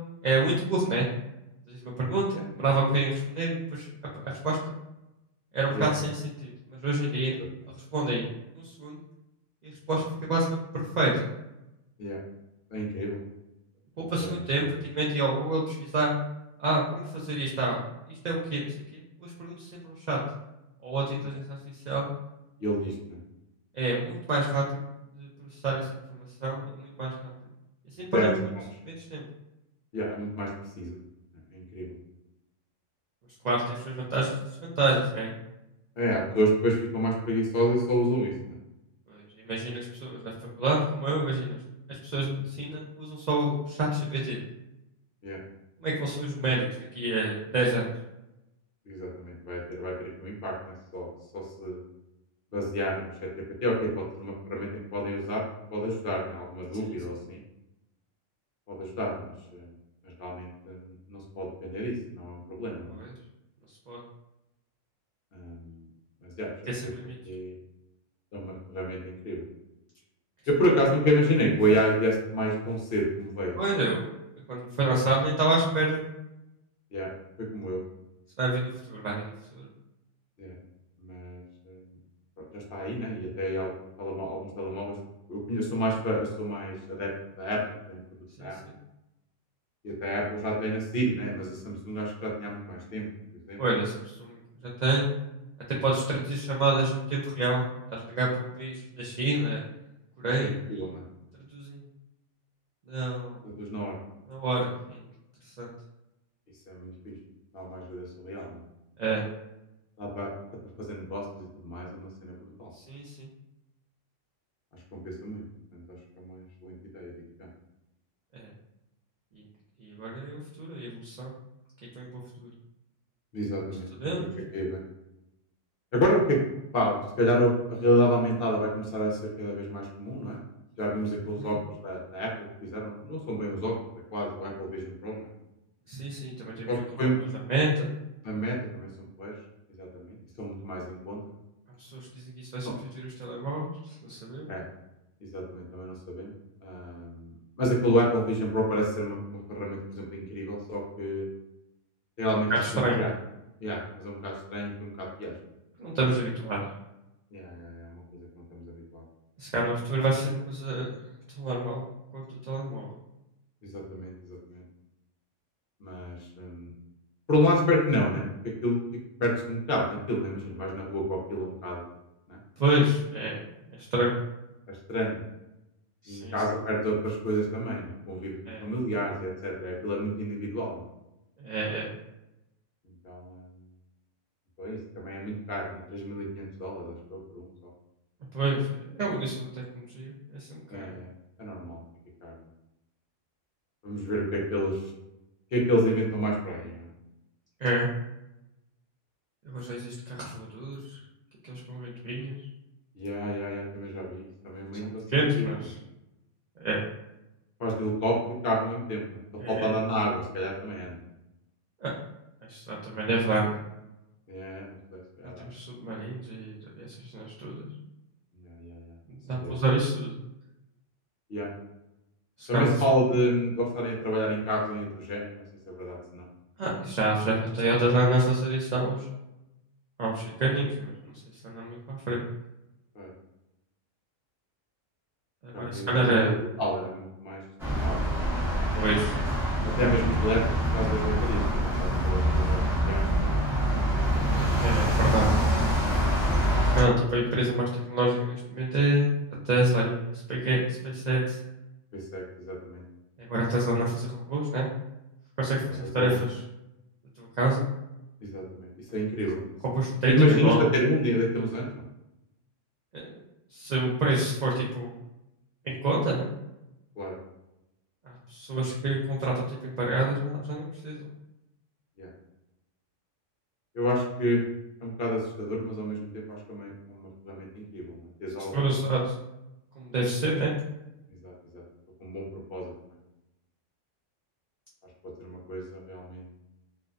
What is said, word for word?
É muito burro, né? Fazes uma pergunta, demorava um bocadinho a responder e depois a, a resposta era um bocado sem sentido. Mas hoje em dia Yeah. respondem num segundo e a resposta fica basicamente perfeita. Yeah. É incrível. Poupa-se muito É, tempo. Antigamente ia ao Google pesquisar, ah, como fazer isto? Ah, isto é o quê? Não sei o quê. Depois pergunto sempre ao chat ou outra inteligência artificial. e ele diz, né? É muito mais rápido de processar essa informação e muito mais rápido. E assim É perdemos muito verdade. menos tempo. Yeah, é muito mais precisa. É, é incrível. Mas claro, tem as suas vantagens e desvantagens, né? É, há pessoas que depois ficam mais preguiçosas e só usam isso, né? Pois, imagina as pessoas da faculdade, como eu, imagina, as as pessoas de medicina usam só o chat G P T. Yeah, Como é que vão ser os médicos daqui a dez anos? exatamente. Vai ter, vai ter aqui um impacto, né? Só, só se basearem no chat G P T, ok, pode ser uma ferramenta que podem usar porque pode ajudar, né? Alguma Sim, dúvida ou sim, sim. assim, pode ajudar, mas, eh, mas realmente hum, não se pode depender disso, senão é um problema, não é? Pois, não se pode. Hum, mas já, o Tem chat sempre limites. G P T é uma ferramenta incrível. Eu por acaso nunca imaginei que o A I viesse mais tão cedo como veio. Pois, eu, eu quando foi lançado nem estava à espera. Yeah, foi como eu. Isso vai vir no futuro, vai vir no futuro. Yeah. Mas eh, pronto, já está aí, né? E até al- telemó- alguns telemóveis. Eu, conheço, eu sou mais, fã- eu sou mais adepto da Apple, tenho produtos Sim, da Apple. sim. E até a Apple já tem a Siri, né? Mas a Samsung acho que já tinha há muito mais tempo, por exemplo. Olha, a Samsung já tem. Até podes traduzir chamadas em tempo real. Estás a ligar para um país da China, É Coreia incrível, e né? traduzem na, Traduz na hora. na hora. Hum, interessante. Isso é muito fixe. Dá uma ajuda surreal, né? É, Dá para, até para fazer negócios e tudo mais, é uma cena brutal. sim, sim. Acho que compensa muito. Portanto, acho que é uma excelente ideia, digo já. É. E, e agora é o futuro, a evolução. O que é que vem para o futuro? Exatamente. Vamos ver o que é Estudemos. que aí vem. Agora o que é que, pá, se calhar a a realidade aumentada vai começar a ser cada vez mais comum, não é? Já vimos aqueles Uhum. óculos da, da Apple que fizeram, não, não são bem os óculos, é quase o Apple Vision Pro, não é? Sim, sim, também Só temos que aqueles foi óculos da Meta. a meta, também são porreiros, exatamente, e são muito mais em conta. Há pessoas que dizem que isso vai Só- substituir os telemóveis, não sabemos. É, exatamente, também não sabemos. Ahm, mas aquele Apple Vision Pro parece ser uma, uma ferramenta, por exemplo, incrível, só que Um realmente bocado acho que não estranho, né? yeah, mas é um bocado estranho e com um bocado de fiasco. Não estamos habituados. Yeah, yeah, yeah, é uma coisa que não estamos habituados. Se calhar no futuro vai ser uma coisa tão normal quanto o telemóvel. Exatamente, exatamente. Mas, hum, por um lado espero que não, né? Porque aquilo fica- perde-se um bocado naquilo, né? Imagina, vais na rua com aquilo um bocado, né? Pois, é, é estranho. É estranho. E em Sim, casa sim. perdes outras coisas também, né? Convívio com É, familiares e etcétera. Aquilo é muito individual, né? é, é. Então, hum, então é isso. Também é muito caro, né? três mil e quinhentos dólares, acho que eu, por um só. Pois, é o início da tecnologia. É sempre É, caro. é, é normal, fica caro, né? Vamos ver o que é que eles, o que é que eles inventam mais para aí, não é? É. Agora já existe carros voadores, que aqueles com ventoinhas. Ya, ya, ya, também já vi isso. Também é uma São inovação pequenos, incrível, né? mas é, Faz de helicóptero e carro ao mesmo tempo, né? Só falta é. andar na água, se calhar também anda. Ah, mas lá também deve dar, né? É, não sei, se Já calhar dá. temos submarinos e t- essas cenas todas. Ya, ya, ya. Dá Mas para é. usar isso tudo. Ya. Se calhar Também no se fu- fala de, de eles estarem a trabalhar em carros em hidrogénio, não sei se é verdade se não. Ah, já, já a Toyota já anda a fazer isso há uns, há uns cinco aninhos, mas não sei se anda muito para a frente. Pois. Agora se Carros em calhar hidrogénio é é. brutal, era muito mais sustentável. Pois. Até mesmo elétrico por causa das baterias. Né? Por causa das baterias. É verdade. Ah, tipo, a empresa mais tecnológica neste momento é a Tesla e a Space- SpaceX. SpaceX, exatamente. E agora a Tesla anda a fazer robôs, né? Que consegue fazer as Exatamente. tarefas da tua casa. Exatamente. Isso é incrível. Robôs que deitam e Imaginas-te a rolam. ter um dia daqui a uns anos, não? Eh, Se o preço for tipo em conta, né? Claro. Há pessoas que contratam tipo empregadas, já, já não precisam. Yeah. Eu acho que é um bocado assustador, mas ao mesmo tempo acho que é uma, é uma ferramenta incrível, né? Tens Se for algo. usado como deve ser, né? Exato, exato. Estou com um bom propósito, não é? Acho que pode ser uma coisa realmente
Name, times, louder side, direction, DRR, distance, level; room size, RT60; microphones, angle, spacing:
voice 1, 0.2-1.1 1.7-3.9 4.2-4.7 5.5-7.4 7.9-8.2 8.5-9.0 9.6-11.2 14.0-16.1 16.6-17.8 18.1-20.2 20.8-22.1 23.7-24.8 25.2-27.3 28.0-28.3 28.8-29.2 33.4-35.3 39.1-41.6 41.9-44.4 45.8-46.7 46.9-47.9 56.8-56.9 62.9-63.1 63.9-64.0 66.7-67.1 73.6-74.1 74.5-76.0 78.4-79.7 88.4-88.5 93.6-95.1 95.7-99.6 100.2-100.9 101.5-101.8 102.9-103.4 104.3-105.0 105.6-105.7 109.0-109.2 112.7-113.3 118.3-118.5 119.8-121.3 121.9-122.5 124.0-124.3 131.4-131.6 135.9-136.7 137.5-137.9 141.8-142.7 142.9-143.8 144.0-144.5 152.5-153.0 155.8-156.6 159.4-161.0 161.4-161.8 162.1-162.9 172.6-174.1 176.0-176.3 178.5-178.6 181.4-181.9 188.3-190.8 197.6-197.9 199.4-200.8 201.4-202.4 204.8-205.7 206.6-206.8 209.4-209.6 211.8-211.9 212.5-213.6 215.4-217.7 219.1-220.1 222.4-222.7 226.6-229.1 230.0-230.9 231.4-232.2 235.4-236.4 238.7-239.2 239.8-239.9 244.6-245.7 246.5-249.1 249.4-251.4 253.2-254.7 255.4-256.1 257.2-257.6 259.6-260.6 262.9-263.2 263.5-264.9 265.6-266.3 268.0-271.1 278.5-279.2 279.8-280.5, right 2 dB, 75° right, -5 dB, 0.4 m, -28 dB
voice 2, 12.7-13.2 14.2-14.8 22.6-23.2 28.1-28.4 29.9-30.5 30.8-31.0 31.5-31.9 36.0-38.6 45.2-45.4 48.9-51.1 51.3-51.8 52.5-53.3 53.6-55.4 55.7-57.4 58.7-59.7 60.2-63.0 65.3-65.9 66.2-66.5 67.2-67.5 68.3-69.4 70.5-73.6 76.9-77.1 77.4-77.8 80.4-80.5 81.0-82.0 82.5-85.0 85.3-87.1 87.4-87.6 87.9-88.0 88.4-88.6 89.8-93.1 93.5-93.6 100.4-101.0 103.4-104.0 106.7-107.2 107.5-108.6 110.0-110.3 110.8-112.7 114.9-115.4 115.7-115.8 116.2-117.1 117.4-117.5 123.3-124.8 125.9-126.4 126.7-130.4 130.8-133.7 134.1-135.3 136.7-137.2 138.2-139.3 139.7-141.2 144.5-144.6 145.2-146.3 146.6-151.3 152.2-153.1 153.6-155.3 157.3-159.0 163.6-164.6 165.8-166.7 167.3-168.2 168.6-168.8 169.2-171.9 172.3-172.4 174.7-175.3 176.1-180.8 182.8-183.6 184.6-187.5 190.7-191.1 191.4-191.8 192.2-192.3 193.8-194.8 195.5-196.9 200.1-200.4 203.0-205.5 207.6-209.2 209.5-211.0 214.3-215.5 218.3-218.9 219.4-219.6 221.3-221.5 222.5-226.2 233.0-233.1 235.5-238.2 239.6-244.8 251.9-252.8 255.7-256.2 258.2-259.5 260.1-261.8 267.0-267.1 272.0-272.1 273.7-274.4 274.8-278.7 281.2-281.6 282.0-282.7 285.2-286.4, equal, 55° left, -2 dB, 0.7 m, -30 dB
sound 1, 237.6-246.8, equal, ahead, 0.5 m, -25 dB
2.6 x 2.1 x 2.4 m, 0.88 s
omnidirectional pair, 1.3 m